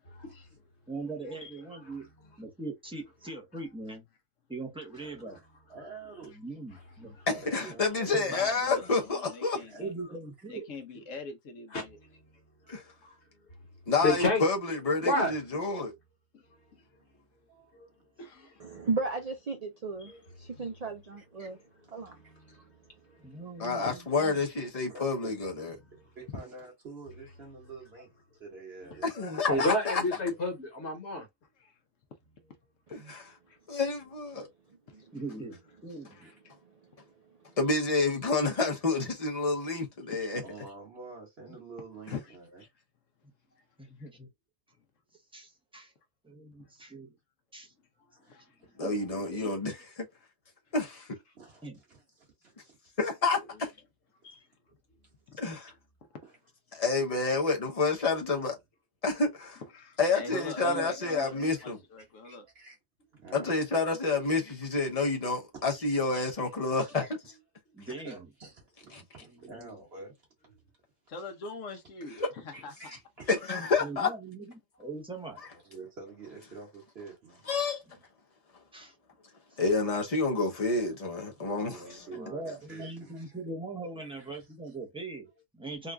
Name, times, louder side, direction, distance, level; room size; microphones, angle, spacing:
voice 1, 0.2-0.6 1.3-1.6 6.7-6.8 7.1-7.2 8.3-10.2 10.5-12.0 16.3-16.5 16.7-16.8 18.2-18.6 20.0-20.2 20.5-20.7 23.7-23.8 28.9-29.0 31.6-31.8 33.5-33.6 36.1-36.5 38.4-38.5 42.0-42.4 44.0-44.1 46.6-46.7 48.1-48.6 53.4-53.7 54.2-54.5 55.3-55.4 56.1-56.2 59.7-62.5 71.1-72.8, left 4 dB, 75° left, 1.0 m, -44 dB
voice 2, 0.9-2.1 2.4-4.1 4.5-5.4 6.3-7.6 8.1-8.2 9.8-10.7 10.9-11.0 23.2-24.4 35.1-36.3 43.8-44.3 45.3-45.9 46.2-47.2 47.5-47.7 48.8-49.0 49.3-49.7 51.6-51.8 67.7-68.2 69.4-69.7 73.8-75.4 78.7-78.9 79.5-79.6 82.1-85.9, right 3 dB, 5° right, 0.6 m, -41 dB
voice 3, 5.7-6.3 7.4-8.4 9.5-10.2 14.0-14.3 23.6-23.9 24.9-25.4 25.9-28.1 28.4-29.1 30.1-30.5 33.0-33.1 36.2-36.3 40.3-42.6 48.2-48.4 51.4-52.7 55.0-55.1 56.2-56.3 60.8-61.3 61.6-61.7 62.0-62.8 63.1-63.5 65.5-65.6 66.4-66.5 66.8-67.1 68.0-70.2 72.5-73.3 75.5-77.4 81.4-83.5 84.0-84.4, right 3 dB, 50° right, 1.8 m, -48 dB
voice 4, 7.3-9.6 12.7-12.8 13.9-15.9 23.6-25.7 29.0-30.0 32.9-33.2 33.7-34.5 37.6-40.4 48.8-49.7 50.7-51.1 53.0-53.7 55.4-55.7 56.7-58.6 59.0-59.6 60.0-61.8 63.3-67.1 72.2-72.3 73.3-74.1 77.5-77.8 79.6-81.7, left 3 dB, 35° left, 0.7 m, -29 dB
voice 5, 12.7-13.1 14.0-14.4 15.0-15.3 17.8-17.9 18.4-18.5 20.1-20.2 22.0-22.1 22.3-22.4 23.8-23.9 29.5-31.3, left 2 dB, 60° left, 1.4 m, -29 dB
voice 6, 18.6-20.1 20.4-21.6 21.9-22.2 34.9-35.1, right 3 dB, 85° right, 0.3 m, -34 dB
3.8 x 2.4 x 2.3 m
omnidirectional pair, 1.3 m